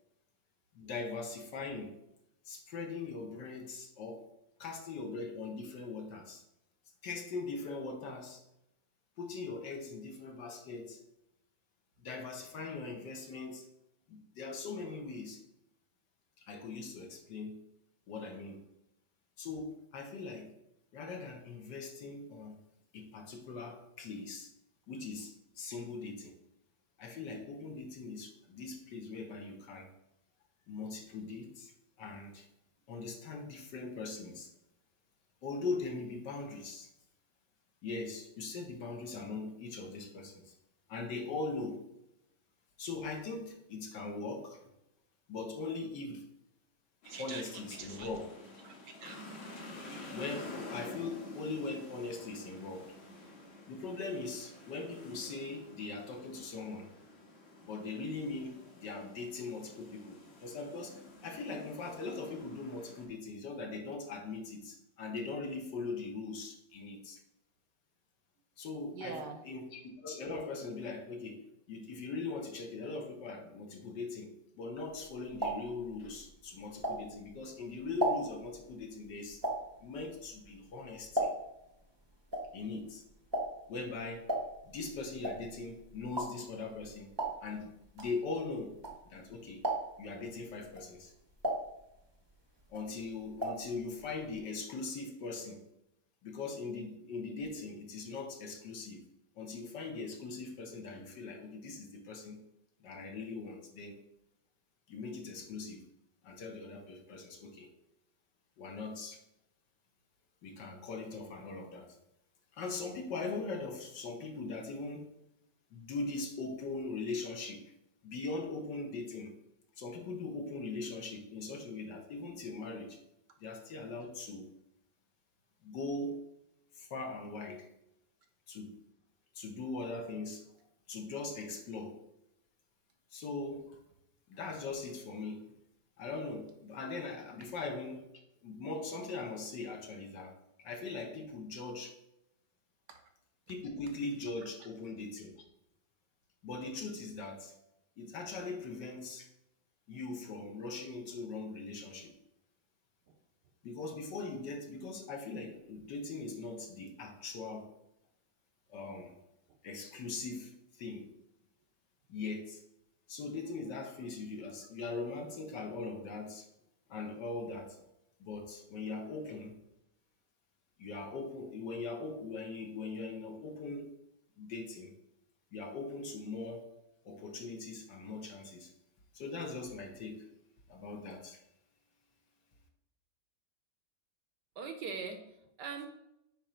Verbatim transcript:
diversifying, spreading your breads or casting your bread on different waters, testing different waters, putting your eggs in different baskets, diversifying your investments. There are so many ways I could use to explain what I mean. So I feel like rather than investing on a particular place, which is single dating, I feel like open dating is this place whereby you can multiple dates and understand different persons. Although there may be boundaries, yes, you set the boundaries among each of these persons, and they all know. So I think it can work, but only if If you don't honesty want me is to fight, involved. cut me down. When I feel only when honesty is involved. The problem is when people say they are talking to someone, but they really mean they are dating multiple people. Understand? Because I feel like in fact a lot of people do multiple dating, it's just that they don't admit it and they don't really follow the rules in it. So I Yeah, in because a lot of persons be like, okay, you, if you really want to check it, a lot of people are multiple dating, but not following the real rules to multiple dating. Because in the real rules of multiple dating, there's meant to be honesty in it, whereby this person you are dating knows this other person, and they all know that okay, you are dating five persons until until you find the exclusive person. Because in the in the dating it is not exclusive until you find the exclusive person that you feel like okay, this is the person that I really want, then you make it exclusive and tell the other pe- persons okay, we're not, we can call it off and all of that. And some people, I even heard of some people that even do this open relationship beyond open dating. Some people do open relationship in such a way that even till marriage, they are still allowed to go far and wide to to do other things, to just explore. So that's just it for me. I don't know. And then I, before I even more, something I must say actually is that I feel like people judge people quickly judge open dating. But the truth is that it actually prevents you from rushing into wrong relationship. Because before you get, because I feel like dating is not the actual exclusive thing yet. So dating is that phase you do as you are romantic and all of that and all that. But when you are open, you are open when you are open when you when you are in an open dating, you are open to more opportunities and more chances. So that's just my take about that. okay. Um,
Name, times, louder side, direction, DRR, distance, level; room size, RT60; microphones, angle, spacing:
voice 1, 0.7-2.0 2.4-4.3 4.6-6.4 7.0-8.4 9.2-11.0 12.0-13.6 14.1-15.4 16.4-17.6 18.1-18.6 19.4-20.5 20.9-22.6 22.9-24.5 24.9-26.3 27.0-29.9 30.7-31.7 32.0-32.5 32.9-34.5 35.4-36.9 37.8-40.5 40.9-41.9 42.8-44.7 45.3-46.3 47.1-48.3 50.1-53.0 53.7-56.9 57.6-67.2 68.6-79.4 79.8-81.3 82.5-83.0 83.7-84.3 84.6-87.1 87.4-87.7 87.9-89.6 90.0-91.1 92.7-95.6 96.2-99.0 99.4-102.4 102.8-104.0 104.9-105.8 106.2-107.7 108.6-109.2 110.4-112.0 112.5-115.1 115.7-117.7 118.0-119.4 119.7-123.0 123.4-124.5 125.6-126.2 126.7-127.6 128.5-128.7 129.3-130.5 130.9-132.0 133.1-133.8 134.3-135.5 136.0-138.1 138.4-141.9 143.5-145.4 146.4-147.5 148.0-149.3 149.9-152.2 153.6-157.7 158.7-159.2 159.6-161.1 162.1-162.6 163.1-166.4 166.9-167.8 168.2-169.6 170.8-173.9 174.4-174.9 175.5-176.7 177.0-178.7 179.1-180.3 180.7-181.4, left 3 dB, 65° left, 2 dB, 1.6 m, -41 dB
sound 1, 47.0-63.1, left 2 dB, 90° left, 2.4 m, -50 dB
voice 2, 47.0-48.1 48.6-49.3 68.9-69.4 142.9-143.0 153.1-153.2 159.5-159.6 184.6-185.9, right 5 dB, 70° right, 6 dB, 1.2 m, -43 dB
sound 2, 74.8-77.4 77.7-81.7 82.0-89.3 89.6-90.1 90.6-92.3 92.6-93.7 94.0-94.1 94.3-94.4, right 1 dB, 20° right, 0.6 m, -36 dB
8.7 x 2.9 x 5.0 m, 0.83 s
omnidirectional pair, 2.1 m